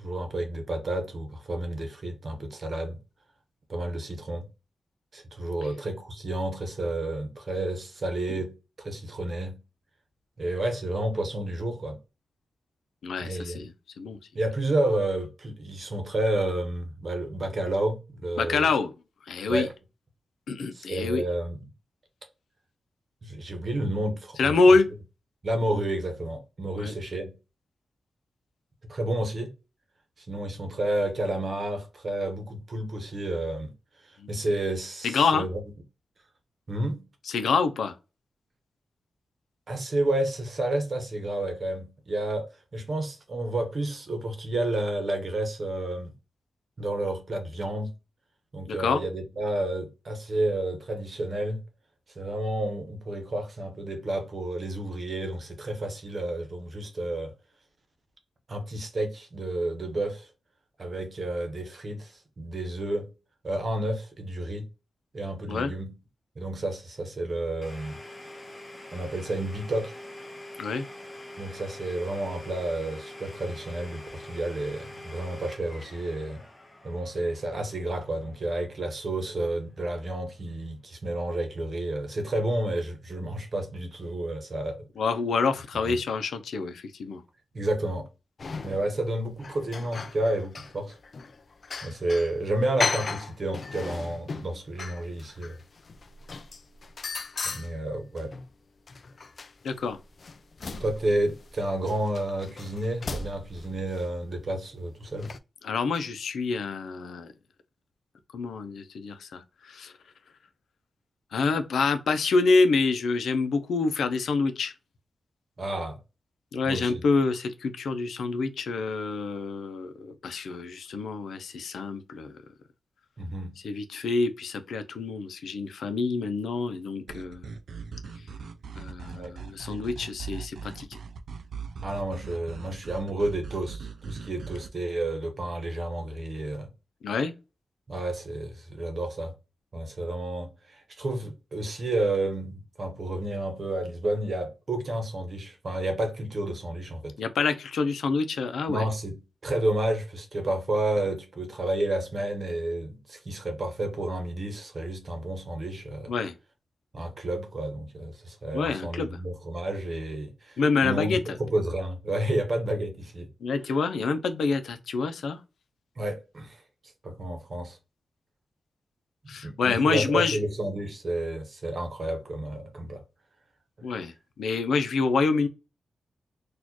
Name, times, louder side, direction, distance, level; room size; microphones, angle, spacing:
voice 1, 0.0-3.0 3.7-4.5 5.1-9.6 10.4-12.0 13.2-13.7 14.3-18.6 19.5-19.7 20.7-21.6 23.2-24.5 25.4-27.3 28.9-29.5 30.2-33.7 34.3-35.5 36.7-37.0 39.7-46.1 46.8-47.9 48.5-51.6 52.1-57.3 58.5-60.3 60.8-63.1 63.4-64.7 65.1-65.9 66.4-68.0 68.9-69.9 71.4-76.4 76.8-84.9 85.9-86.0 87.5-88.1 88.6-91.0 91.8-95.6 97.4-98.3 100.8-105.3 115.6-116.0 116.6-117.0 123.2-123.5 129.1-129.3 131.8-136.7 137.9-139.3 139.7-147.1 148.7-156.1 156.9-163.3 166.0-166.6 167.0-167.8 169.4-173.0, right 1 dB, 40° right, 1.0 m, -30 dB
voice 2, 13.0-14.2 18.4-18.9 19.3-19.7 20.5-21.2 24.4-24.9 26.8-26.9 34.2-34.3 35.0-35.5 37.2-38.0 48.7-49.0 65.5-65.7 70.6-70.9 85.0-87.2 99.6-100.0 105.6-107.3 108.3-109.9 111.3-114.7 116.5-122.4 123.6-127.5 128.8-130.9 137.0-137.3 147.2-148.9 156.1-156.3 158.5-159.2 160.6-161.2 163.4-165.4 169.3-170.4 173.8-175.5, left 4 dB, 90° left, 0.6 m, -27 dB
Domestic sounds home sounds, 67.6-79.3, left 1 dB, 15° left, 0.9 m, -45 dB
sound 1, 88.4-89.0 89.4-92.3 92.8-98.5 98.9-104.1 105.0-105.4, left 4 dB, 40° left, 0.4 m, -37 dB
sound 2, 127.1-134.7, right 5 dB, 65° right, 0.4 m, -40 dB
4.2 x 2.5 x 2.9 m
wide cardioid pair, 150°, 0 cm